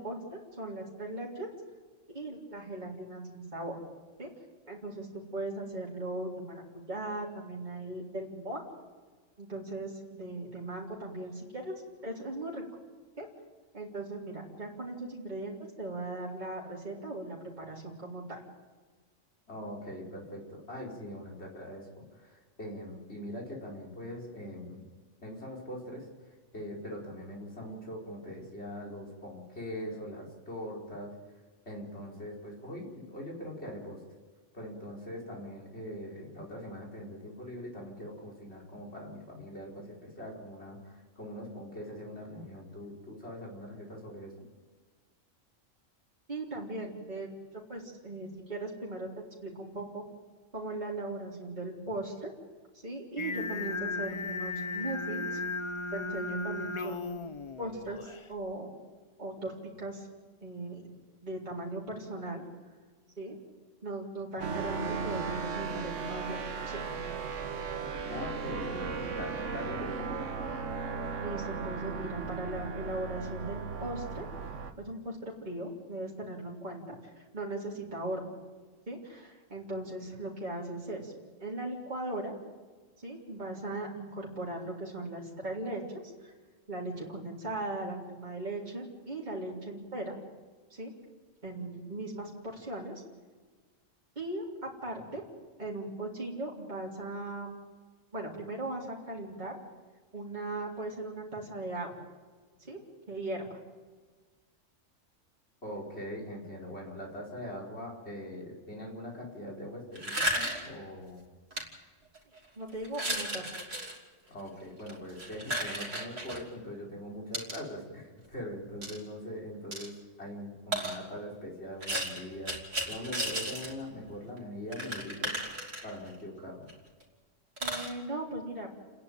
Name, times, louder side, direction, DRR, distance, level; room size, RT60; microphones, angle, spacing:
voice 1, 0.0-1.5 2.1-3.7 4.2-4.3 4.7-8.6 9.4-11.7 12.0-12.6 13.2-13.3 13.7-18.4 46.3-47.3 47.5-49.1 49.4-50.0 50.5-52.3 52.8-55.4 55.9-57.2 57.6-58.7 59.2-60.1 60.4-60.9 61.2-62.4 63.2-63.4 63.8-66.4 66.7-66.8 71.2-74.3 74.8-78.2 78.9-81.1 81.4-82.3 83.0-85.8 86.2-86.3 86.7-90.1 90.7-90.9 91.4-92.9 94.2-95.2 95.6-97.6 98.1-99.6 100.1-101.9 102.6-102.8 103.1-103.6 112.6-113.6 127.6-128.7, right 2 dB, 35° right, -4 dB, 3.6 m, -38 dB
voice 2, 19.5-24.8 25.2-26.1 26.5-31.1 31.6-34.0 34.5-44.3 68.1-70.4 105.6-111.2 114.3-122.6 122.8-126.7, equal, 55° left, -1 dB, 4.9 m, -42 dB
Singing, 53.2-58.3, left 3 dB, 35° left, 0.5 m, -36 dB
sound 1, 64.4-74.7, right 5 dB, 70° right, 1.5 m, -36 dB
sound 2, 110.0-110.8 111.5-111.6 112.2-112.4 112.8-114.0 114.8-116.4 117.3-117.6 118.8-119.0 119.7-119.9 120.7-121.0 121.8-123.7 124.1-124.2 124.4-124.5 124.7-126.2 126.7-126.8 127.0-127.1 127.6-127.9, right 1 dB, 50° right, 3.5 m, -34 dB
29.5 x 10.5 x 9.2 m, 1.4 s
omnidirectional pair, 1.3 m